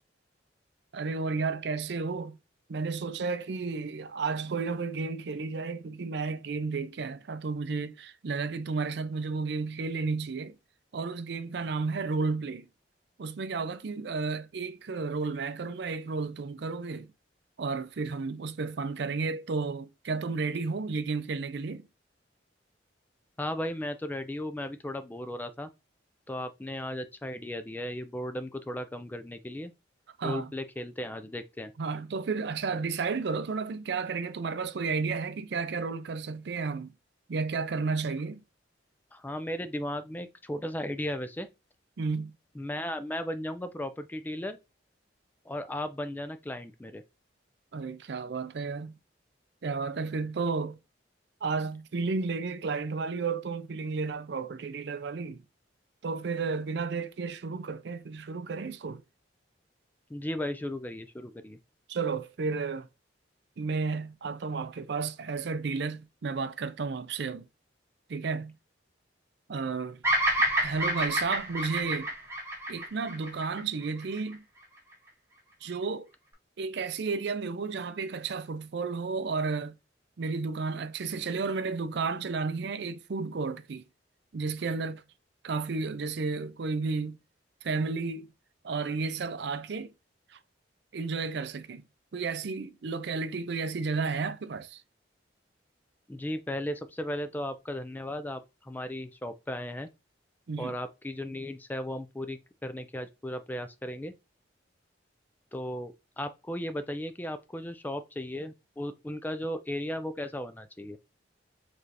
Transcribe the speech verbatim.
अरे और यार कैसे हो। मैंने सोचा है कि आज कोई ना कोई गेम खेली जाए, क्योंकि मैं एक गेम देख के आया था तो मुझे लगा कि तुम्हारे साथ मुझे वो गेम खेल लेनी चाहिए। और उस गेम का नाम है रोल प्ले। उसमें क्या होगा कि अ, एक रोल मैं करूंगा, एक रोल तुम करोगे, और फिर हम उस पर फन करेंगे। तो क्या तुम रेडी हो ये गेम खेलने के लिए? हाँ भाई, मैं तो रेडी हूँ। मैं अभी थोड़ा बोर हो रहा था, तो आपने आज अच्छा आइडिया दिया है ये बोर्डम को थोड़ा कम करने के लिए। रोल हाँ। प्ले खेलते हैं, आज देखते हैं। हाँ तो फिर अच्छा डिसाइड करो थोड़ा, फिर क्या करेंगे। तुम्हारे पास कोई आइडिया है कि क्या क्या रोल कर सकते हैं हम, या क्या करना चाहिए? हाँ, मेरे दिमाग में एक छोटा सा आइडिया है वैसे। हम्म। मैं मैं बन जाऊंगा प्रॉपर्टी डीलर, और आप बन जाना क्लाइंट मेरे। अरे क्या बात है यार, क्या बात है। फिर तो आज फीलिंग लेंगे क्लाइंट वाली और तुम फीलिंग लेना प्रॉपर्टी डीलर वाली। तो फिर बिना देर किए शुरू करते हैं, फिर शुरू करें इसको। जी भाई, शुरू करिए शुरू करिए। चलो फिर मैं आता हूँ आपके पास एज अ डीलर। मैं बात करता हूँ आपसे अब। ठीक है। अ, हेलो भाई साहब, मुझे एक ना दुकान चाहिए थी जो एक ऐसी एरिया में हो जहाँ पे एक अच्छा फुटफॉल हो और मेरी दुकान अच्छे से चले। और मैंने दुकान चलानी है एक फूड कोर्ट की, जिसके अंदर काफी जैसे कोई भी फैमिली और ये सब आके एंजॉय कर सके। कोई ऐसी लोकेलिटी, कोई ऐसी जगह है आपके पास? जी, पहले सबसे पहले तो आपका धन्यवाद, आप हमारी शॉप पे आए हैं। और हम्म। आपकी जो नीड्स है वो हम पूरी करने की आज पूरा प्रयास करेंगे। तो आपको ये बताइए कि आपको जो शॉप चाहिए वो उनका जो एरिया वो कैसा होना चाहिए।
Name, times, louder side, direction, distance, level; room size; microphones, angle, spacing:
voice 1, 0.9-2.4 2.7-10.6 10.9-12.7 13.2-17.1 17.6-21.9 30.2-30.5 31.8-36.9 37.3-38.4 42.0-42.4 47.7-49.0 49.6-50.8 51.4-55.4 56.0-59.0 61.9-62.9 63.6-67.5 68.1-68.6 69.5-70.0 70.6-72.1 72.7-74.4 75.6-76.1 76.6-79.8 80.2-83.8 84.3-85.0 85.4-87.2 87.6-88.3 88.6-89.9 90.3-90.4 90.9-91.8 92.1-94.8 100.5-100.8, right 4 dB, 60° right, 0.5 m, -32 dB
voice 2, 23.4-25.7 26.3-29.7 30.2-31.7 39.1-41.5 42.6-44.6 45.5-47.0 60.1-61.6 96.1-99.9 100.6-104.1 105.5-111.0, left 1 dB, 10° left, 0.3 m, -36 dB
Bird vocalization bird call bird song, 70.0-74.3, right 1 dB, 15° right, 1.0 m, -29 dB
4.3 x 3.2 x 2.8 m
head